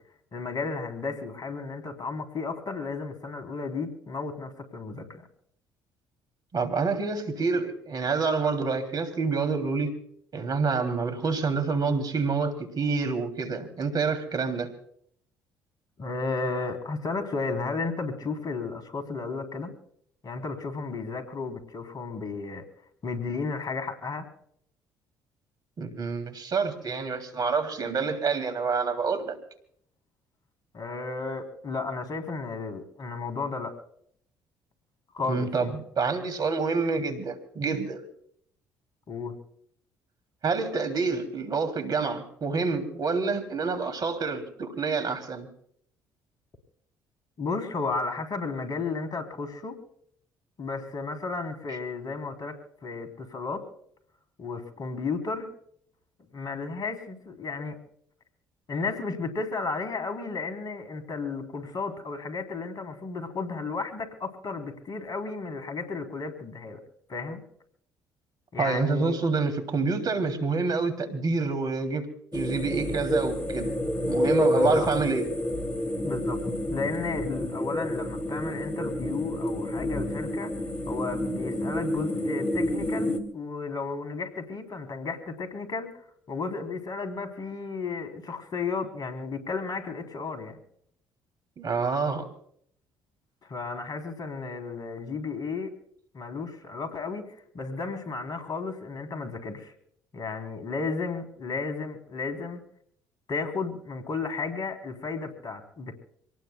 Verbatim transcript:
المجال الهندسي وحابب ان انت تتعمق فيه اكتر، لازم السنة الاولى دي تموت نفسك في المذاكرة. طب انا في ناس كتير يعني عايز اعرف برضه رايك، في ناس كتير بيقعدوا يقولوا لي ان احنا لما بنخش هندسه بنقعد نشيل مواد كتير وكده، انت ايه رايك في الكلام ده؟ أه هسألك سؤال، هل انت بتشوف الاشخاص اللي قالوا لك كده؟ يعني انت بتشوفهم بيذاكروا، بتشوفهم بي... مديين الحاجة حقها؟ م- مش شرط يعني، بس ما اعرفش يعني، ده اللي اتقال لي، انا ب- انا بقول لك. أه لا، انا شايف ان ان الموضوع ده لا م، خالص يعني. طب عندي سؤال مهم جدا جدا. قول. هل التقدير اللي هو في الجامعه مهم، ولا ان انا ابقى شاطر تقنيا احسن؟ بص، هو على حسب المجال اللي انت هتخشه. بس مثلا في زي ما قلت لك في اتصالات وفي كمبيوتر ملهاش يعني، الناس مش بتسأل عليها قوي، لان انت الكورسات او الحاجات اللي انت المفروض بتاخدها لوحدك اكتر بكتير قوي من الحاجات اللي الكلية بتديها لك، فاهم اه يعني انت يعني. تقصد ان في الكمبيوتر مش مهم قوي تقدير وجبت جي بي اي كذا وكده، مهم ابقى بعرف اعمل ايه؟ بالظبط، لان ال- اولا لما بتعمل انترفيو او حاجه لشركه، هو بيسالك جزء تكنيكال، ولو نجحت فيه فانت نجحت تكنيكال، وجزء بيسالك بقى فيه شخصيات، يعني بيتكلم معاك الاتش ار يعني. اه. فانا حاسس ان الجي بي اي ملوش علاقه قوي، بس ده مش معناه خالص ان انت ما تذاكرش. يعني لازم لازم لازم تاخد من كل حاجه الفايده بتاعت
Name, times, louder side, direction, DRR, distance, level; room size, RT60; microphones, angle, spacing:
voice 1, 0.3-5.2 16.0-19.7 20.2-22.6 23.0-24.3 30.7-33.8 35.1-35.7 39.1-39.3 47.4-49.7 50.6-52.6 52.8-53.7 54.4-55.5 56.3-57.8 58.7-66.8 67.1-67.4 68.5-69.2 74.5-74.9 76.0-76.4 76.7-80.5 80.9-85.9 86.3-90.6 93.4-95.7 96.1-97.2 97.5-99.7 100.1-102.6 103.3-106.0, left 4 dB, 50° left, 7 dB, 3.5 m, -33 dB
voice 2, 6.5-10.0 10.3-14.7 25.8-29.4 35.3-38.0 40.4-45.5 68.6-73.7 74.0-75.3 91.6-92.3, right 4 dB, 50° right, 8 dB, 2.9 m, -27 dB
sound 1, 72.3-83.2, left 1 dB, 10° left, 2.7 m, -29 dB
26.5 x 19.0 x 2.3 m, 0.66 s
hypercardioid pair, 55°, 9 cm